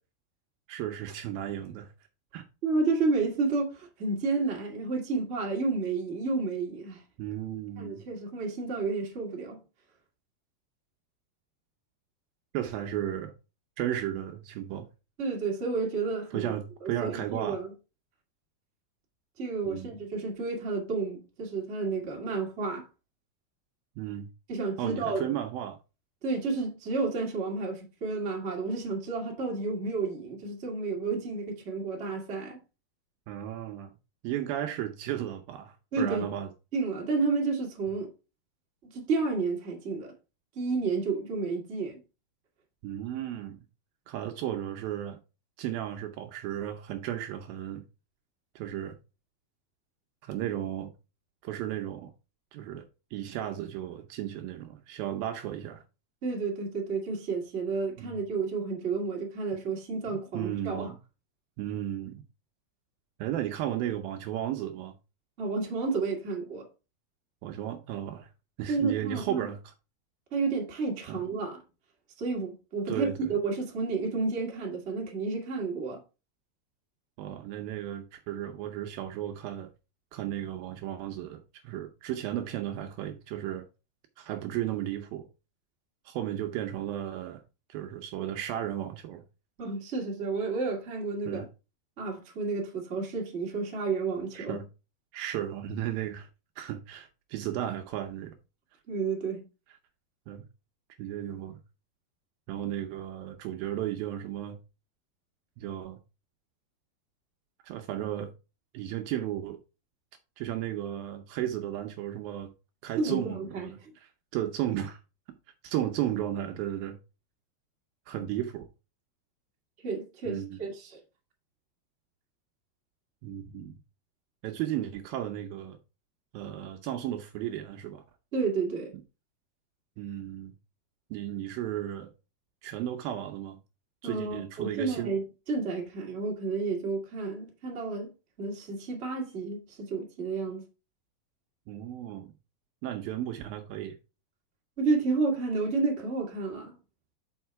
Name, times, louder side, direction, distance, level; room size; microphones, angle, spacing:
voice 1, 0.7-1.9 2.3-2.4 7.2-8.1 12.5-13.3 13.8-14.9 16.3-17.6 19.7-19.9 24.0-24.3 24.8-25.8 33.3-33.9 34.2-36.5 42.8-43.6 44.1-45.2 45.6-47.8 48.6-49.0 50.2-50.9 51.4-52.1 52.5-52.9 53.1-55.8 58.0-58.2 60.1-61.0 61.6-62.2 63.2-64.9 67.4-68.3 68.6-69.7 71.1-71.2 72.9-73.4 77.2-79.7 80.1-83.7 84.2-85.3 86.1-87.4 87.7-89.2 91.3-91.5 94.3-94.6 95.1-96.3 96.6-98.4 100.3-100.5 101.0-101.6 102.5-104.6 105.6-106.0 107.6-108.3 108.7-109.6 110.4-112.5 112.8-115.0 115.6-117.0 118.1-118.7 120.3-120.6 123.2-123.8 124.4-125.8 126.3-128.0 130.0-130.5 131.1-132.1 132.6-133.6 134.0-135.1 141.7-142.3 142.8-144.0, right 12 dB, 75° right, 2.3 m, -34 dB
voice 2, 2.6-7.0 7.8-9.6 15.2-16.5 16.8-17.7 19.4-22.8 24.5-25.2 26.2-32.6 35.9-36.2 36.7-38.1 38.8-40.1 40.5-42.0 56.2-60.9 65.4-66.6 68.7-69.5 70.3-71.6 72.2-76.0 89.6-91.4 92.0-94.6 98.9-99.4 113.0-113.9 118.1-118.2 119.8-121.0 128.3-128.9 134.0-138.1 138.4-140.6 144.8-146.7, right 4 dB, 30° right, 1.2 m, -31 dB
6.5 x 5.3 x 4.6 m
omnidirectional pair, 4.6 m